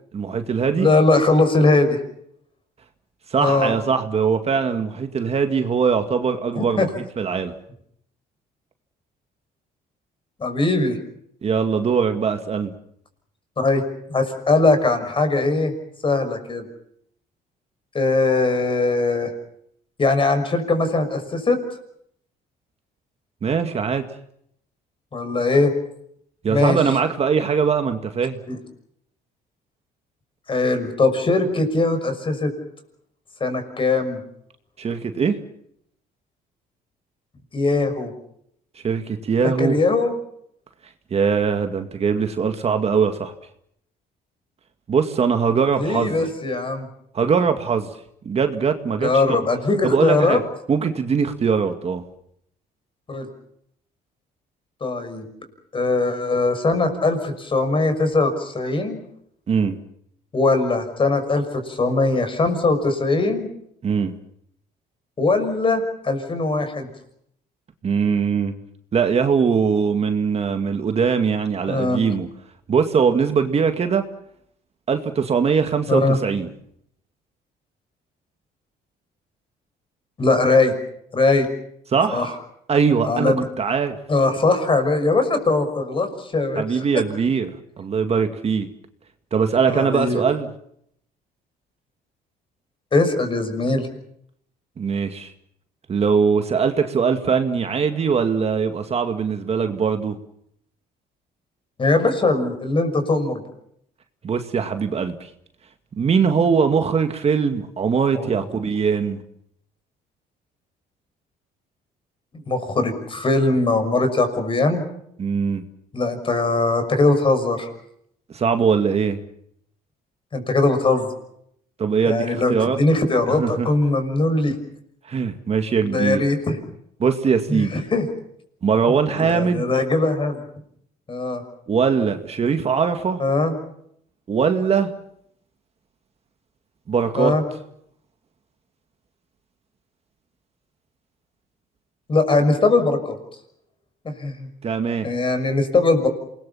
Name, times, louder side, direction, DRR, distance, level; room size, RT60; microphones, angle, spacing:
voice 1, 0.1-0.9 3.3-6.9 7.2-7.5 11.4-12.7 23.4-24.1 26.4-28.4 34.8-35.4 38.8-39.8 41.1-43.3 44.9-46.2 47.1-47.9 48.2-49.4 49.8-50.4 50.7-52.0 59.5-59.8 63.8-64.2 67.8-68.6 68.9-72.3 72.7-74.1 74.9-76.5 81.9-82.4 82.7-84.0 86.6-88.7 89.3-90.5 94.8-95.3 95.9-100.2 104.2-105.1 106.0-109.2 115.2-115.6 118.3-119.2 121.8-122.8 123.4-123.7 125.1-126.2 127.0-127.7 128.6-129.7 131.7-133.2 134.3-134.9 136.9-137.4 144.6-145.1, right 6 dB, 40° right, 7 dB, 2.1 m, -21 dB
voice 2, 0.7-2.0 3.4-3.7 6.5-6.9 10.4-11.0 13.6-13.8 14.1-15.7 16.0-16.7 17.9-19.3 20.0-21.6 25.1-25.7 26.5-26.8 28.5-28.6 30.5-32.5 33.4-34.2 37.5-38.1 39.6-40.1 45.7-46.9 48.9-50.4 53.1-53.3 54.8-55.2 55.7-59.0 60.3-63.5 65.2-66.9 71.7-72.0 75.9-76.2 80.2-80.7 81.1-81.5 82.1-82.3 83.1-83.4 84.1-86.6 89.7-90.2 92.9-93.9 101.8-103.4 108.1-108.3 112.5-114.8 115.9-117.7 120.3-121.1 122.1-124.6 125.8-126.6 127.5-128.0 129.2-130.4 131.1-131.4 133.2-133.5 137.2-137.4 142.1-143.2 144.0-144.5 145.0-146.1, left 3 dB, 30° left, 8 dB, 6.1 m, -20 dB
27.5 x 21.0 x 7.2 m, 0.71 s
cardioid pair, 110°, 17 cm